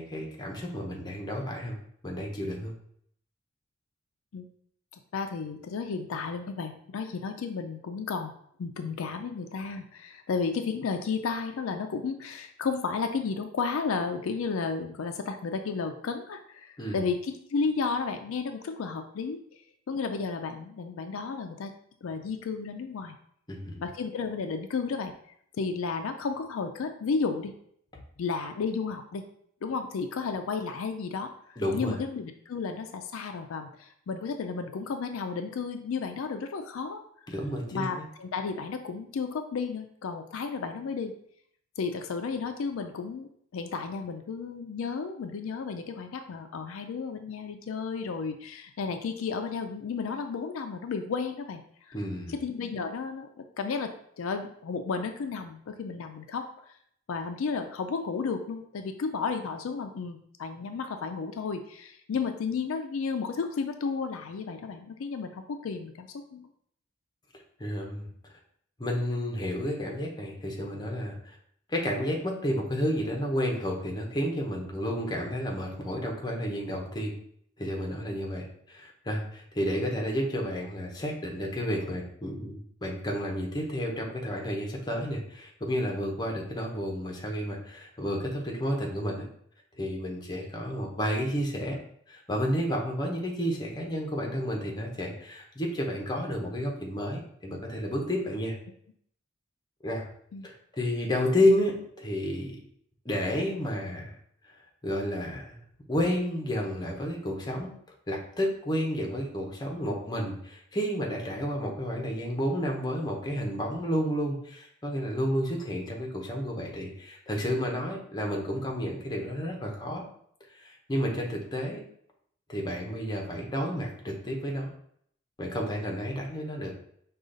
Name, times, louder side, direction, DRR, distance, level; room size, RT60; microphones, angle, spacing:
voice 1, 0.0-1.8 2.0-2.7 16.8-17.0 23.5-23.8 31.6-31.9 37.3-38.0 51.9-52.4 67.6-68.1 68.8-71.4 71.7-77.1 77.6-89.3 89.8-91.8 92.1-98.6 99.8-100.1 100.4-102.6 103.0-104.1 104.8-105.6 105.9-107.7 108.1-120.0 120.5-121.8 122.5-124.7 125.4-126.7, equal, 20° left, 0 dB, 0.8 m, -31 dB
voice 2, 5.1-8.3 8.6-19.4 19.9-21.7 22.0-23.2 23.8-25.1 25.5-27.5 28.2-29.2 29.6-37.0 37.7-41.1 41.8-52.0 52.3-53.9 54.2-56.8 57.1-66.5 100.3-100.5, left 5 dB, 75° left, 6 dB, 0.4 m, -33 dB
4.9 x 2.4 x 3.8 m, 0.67 s
head